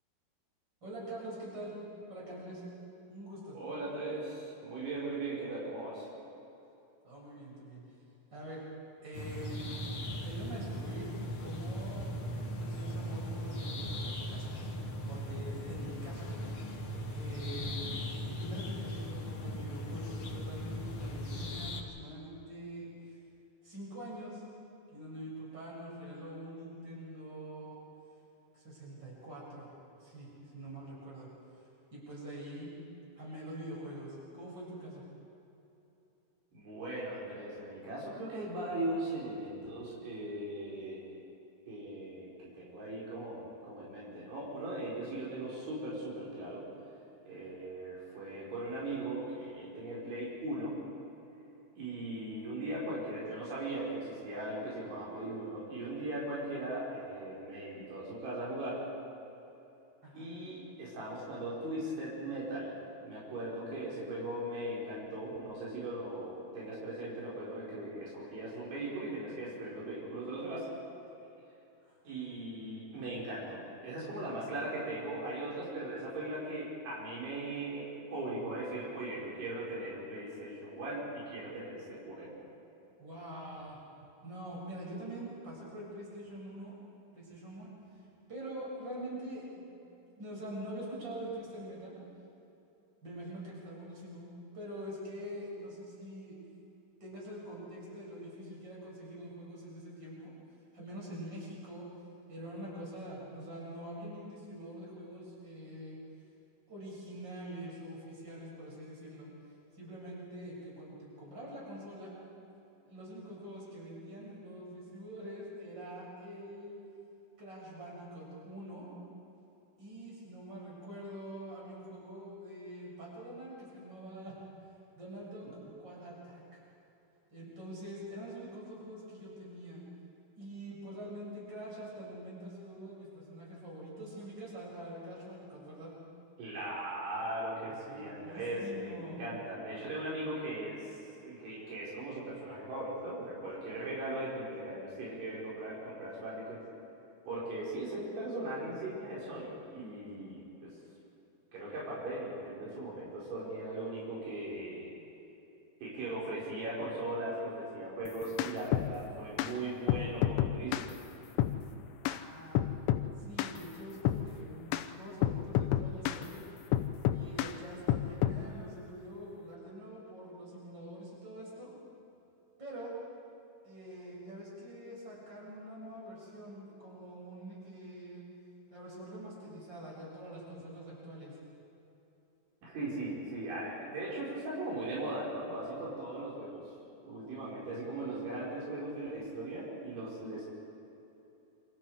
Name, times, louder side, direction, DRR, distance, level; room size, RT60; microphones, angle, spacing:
voice 1, 0.8-1.7 2.1-2.6 3.1-3.6 7.0-7.8 8.3-8.6 9.0-9.8 10.2-11.1 11.4-12.1 12.5-14.5 15.1-16.4 17.1-17.9 18.2-23.2 23.6-24.4 24.9-27.8 28.5-29.7 30.0-32.7 33.2-35.0 60.0-60.3 71.8-72.0 83.0-83.8 84.2-86.7 87.1-88.0 88.3-89.7 90.1-92.0 93.0-96.4 97.0-100.3 100.7-101.9 102.3-106.0 106.7-109.3 109.7-112.1 112.9-116.7 117.4-118.9 119.8-124.4 124.6-125.5 125.8-126.6 127.3-129.8 130.4-135.9 137.8-139.2 162.1-162.6 163.2-166.4 167.1-171.7 172.6-172.9 173.6-178.3 178.7-181.4, right 1 dB, 20° right, -5 dB, 7.7 m, -45 dB
voice 2, 3.5-6.1 36.5-41.0 41.7-46.6 47.3-50.8 51.8-58.8 60.2-62.8 63.0-70.7 72.1-82.4 136.4-146.6 147.3-150.8 151.5-154.9 155.8-160.9 182.6-186.6 187.0-190.5, right 1 dB, 65° right, -6 dB, 7.3 m, -39 dB
sound 1, 9.1-21.8, equal, 60° left, 1.4 m, -38 dB
sound 2, 158.1-158.9 159.4-159.5 159.9-160.9 161.4-161.6 162.1-162.2 162.6-163.1 163.4-163.6 164.1-164.3 164.7-164.9 165.2-166.2 166.7-167.5 167.9-168.4, left 12 dB, 85° left, 3.4 m, -29 dB
28.5 x 26.5 x 5.0 m, 2.9 s
omnidirectional pair, 5.7 m